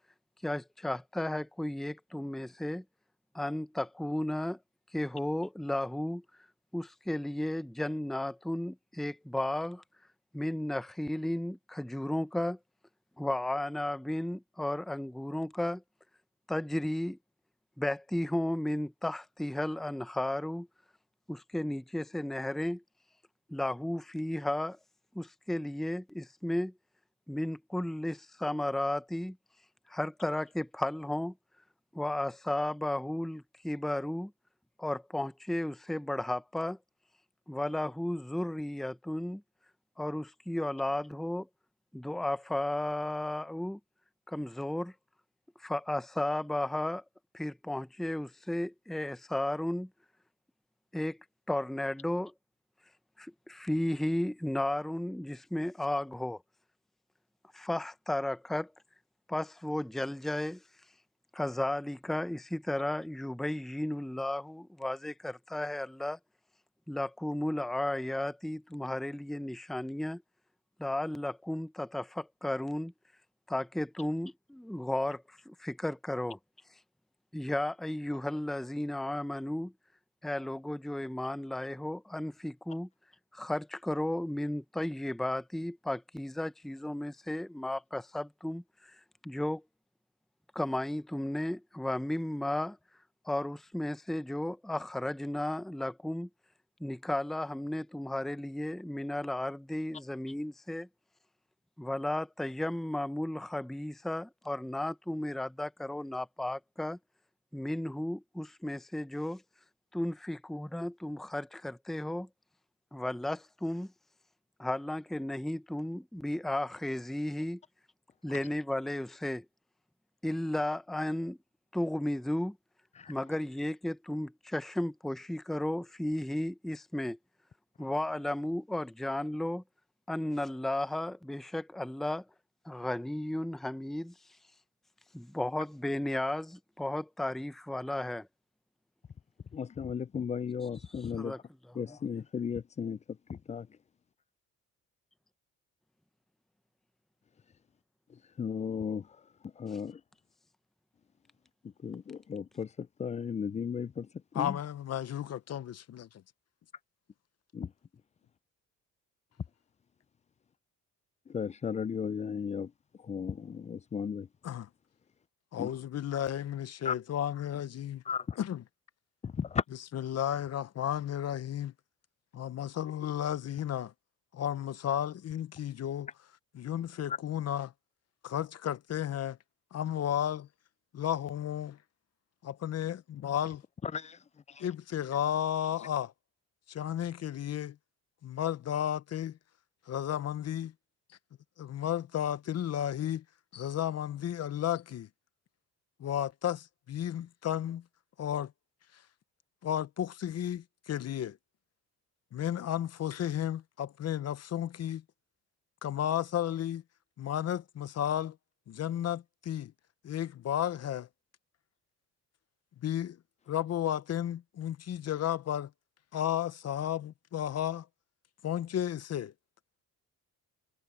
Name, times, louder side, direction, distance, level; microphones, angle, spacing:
voice 1, 0.4-2.8 3.3-4.6 4.9-6.2 6.7-9.8 10.3-12.6 13.2-15.8 16.5-17.2 17.8-20.7 21.3-22.8 23.5-24.8 25.1-26.7 27.3-29.4 29.9-31.3 31.9-34.3 34.8-36.8 37.5-39.4 40.0-41.5 41.9-43.8 44.3-44.9 45.6-47.0 47.3-49.9 50.9-51.2 51.5-52.3 53.2-56.4 57.5-58.7 59.3-60.6 61.3-66.2 66.9-70.2 70.8-72.9 73.5-76.4 77.3-79.7 80.2-82.9 83.3-89.0 89.2-89.6 90.5-92.8 93.2-96.3 96.8-100.9 101.8-107.0 107.5-109.4 109.9-112.3 112.9-113.9 114.6-117.6 118.2-119.4 120.2-121.4 121.7-122.6 123.1-127.2 127.8-129.6 130.1-132.2 132.6-134.1 135.1-138.3 141.2-141.4 141.7-142.0, left 1 dB, ahead, 0.8 m, -34 dB
voice 2, 139.5-141.4 141.8-143.0 143.5-143.7 148.4-149.0 149.6-150.0 151.8-154.1 154.3-154.6 157.5-157.7 161.3-162.7 163.0-164.3 165.6-165.7 166.8-167.0 168.1-168.4 169.2-169.6 183.8-184.2 184.5-184.6, left 7 dB, 25° left, 0.4 m, -35 dB
voice 3, 154.3-156.1 164.4-164.7 165.5-168.0 168.4-168.6 169.9-171.7 172.3-173.9 174.3-176.1 176.5-177.7 178.2-179.4 179.7-180.5 180.9-181.8 182.4-183.6 184.6-186.1 186.7-187.8 188.2-189.4 189.9-190.7 191.6-193.2 193.5-195.1 196.0-197.8 198.2-198.5 199.6-201.4 202.3-205.0 205.8-206.8 207.2-208.4 208.7-209.7 210.0-211.1 212.8-213.2 213.5-215.7 216.1-217.9 218.4-219.3, left 10 dB, 55° left, 0.8 m, -33 dB
cardioid pair, 90°, 30 cm